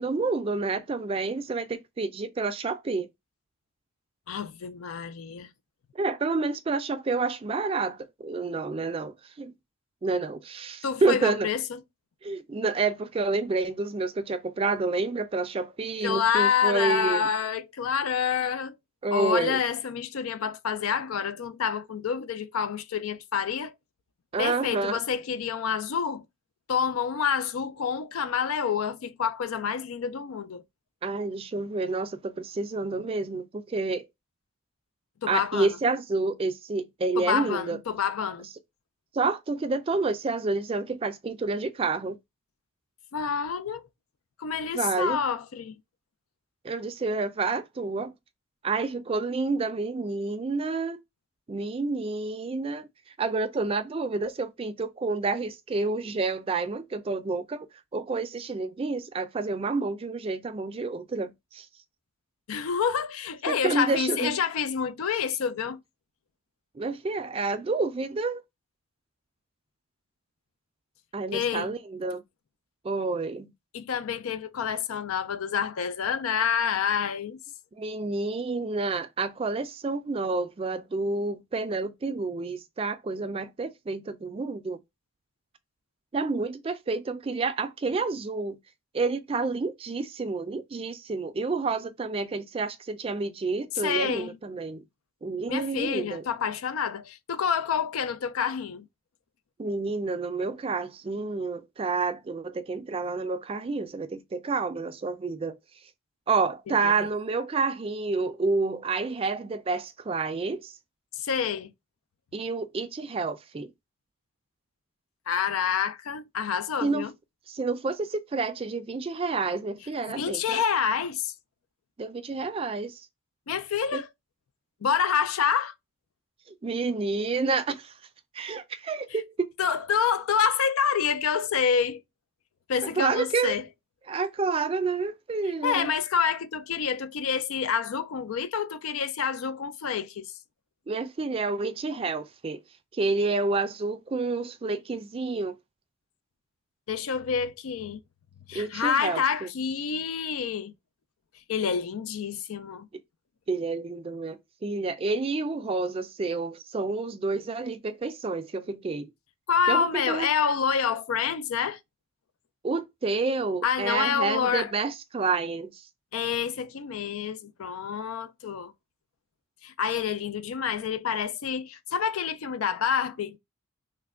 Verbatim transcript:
do mundo, né? Também você vai ter que pedir pela Shopee. Ave Maria. É, pelo menos pela Shopee eu acho barato. Não, não é não. Não é não. Tu foi ver o preço? É porque eu lembrei dos meus que eu tinha comprado, lembra? Pela Shopee. Clara, foi... Clara. Oi. Olha essa misturinha pra tu fazer agora. Tu não tava com dúvida de qual misturinha tu faria? Perfeito. Uh-huh. Você queria um azul? Toma um azul com camaleoa. Ficou a coisa mais linda do mundo. Ai, deixa eu ver. Nossa, eu tô precisando mesmo, porque... Tô babando. Ah, e esse azul, esse, ele tô é babando, lindo. Tô babando. Só tu que detonou esse azul, dizendo que faz pintura de carro. Vale. Como ele vale. Sofre. Eu disse, vai a tua. Ai, ficou linda, menina. Menina. Agora eu tô na dúvida se eu pinto com da Risqué o gel Diamond, que eu tô louca, ou com esse chinês, fazer uma mão de um jeito, a mão de outra. Ei, eu, já fiz, eu já fiz muito isso, viu? Minha filha, é a dúvida. Ai, mas Ei. Tá linda. Oi. E também teve coleção nova dos artesanais. Menina, a coleção nova do Penélope Luz, tá? A coisa mais perfeita do mundo. Tá muito perfeita. Eu queria aquele azul. Ele tá lindíssimo, lindíssimo. E o rosa também, aquele que você acha que você tinha me dito. Sei. Ele é lindo também. Lindo, Minha filha, lindo. Tô apaixonada. Tu colocou o que no teu carrinho? Menina, no meu carrinho, tá? Eu vou ter que entrar lá no meu carrinho. Você vai ter que ter calma na sua vida. Ó, tá no meu carrinho o I Have the Best Clients. Sei. E o Eat Healthy. Caraca, arrasou, se não, viu? Se não fosse esse frete de vinte reais, minha filha, era vinte reais? Deu vinte reais. Minha filha, bora rachar? Menina... Tu, tu, tu aceitaria, que eu sei. Pensa claro que eu não que... sei. É claro, né, filha? É, mas qual é que tu queria? Tu queria esse azul com glitter ou tu queria esse azul com flakes? Minha filha, é o Eat Healthy, que ele é o azul com uns flakezinhos. Deixa eu ver aqui. Eat Ai, Healthy. Tá aqui. Ele é lindíssimo. Ele é lindo, minha filha. Ele e o rosa seu são os dois ali, perfeições que eu fiquei. Qual então, é o meu? É o Loyal Friends, é? O teu ah, não é, é o Have the Best Clients. É esse aqui mesmo, pronto. Aí ele é lindo demais. Ele parece... Sabe aquele filme da Barbie?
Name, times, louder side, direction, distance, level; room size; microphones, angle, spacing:
voice 1, 0.0-3.1 6.0-9.5 10.0-11.5 12.2-17.2 19.0-19.6 24.3-25.0 31.0-34.1 35.3-37.8 39.1-42.2 44.7-45.2 46.6-48.1 48.6-51.0 51.5-52.9 53.2-57.7 57.9-61.7 63.5-64.4 66.8-68.4 71.1-72.2 72.8-73.5 77.8-84.8 86.1-88.6 88.9-94.8 95.2-96.3 99.6-105.6 106.3-110.7 112.3-113.7 116.8-117.1 117.5-120.6 122.0-123.0 123.9-124.0 126.6-127.9 128.3-129.5 133.0-133.6 134.1-135.9 140.9-142.6 142.9-145.6 148.5-149.5 153.5-159.1 159.7-160.3 162.6-165.8, right 3 dB, 25° right, 0.3 m, -29 dB
voice 2, 4.3-5.5 10.8-11.8 16.0-18.7 19.1-23.7 24.4-26.2 26.7-30.6 35.2-35.8 37.2-38.5 43.1-43.9 44.4-45.8 62.5-65.8 71.3-71.7 73.7-77.4 93.8-94.4 95.5-98.9 106.7-107.1 111.1-111.7 115.3-117.1 120.2-121.3 123.5-124.1 124.8-125.7 129.6-132.0 132.7-133.6 135.6-140.3 146.9-148.0 148.5-150.7 151.5-152.9 159.5-161.8 163.6-164.7 166.1-168.7 169.6-173.4, left 7 dB, 90° left, 0.4 m, -28 dB
3.3 x 2.1 x 3.4 m
head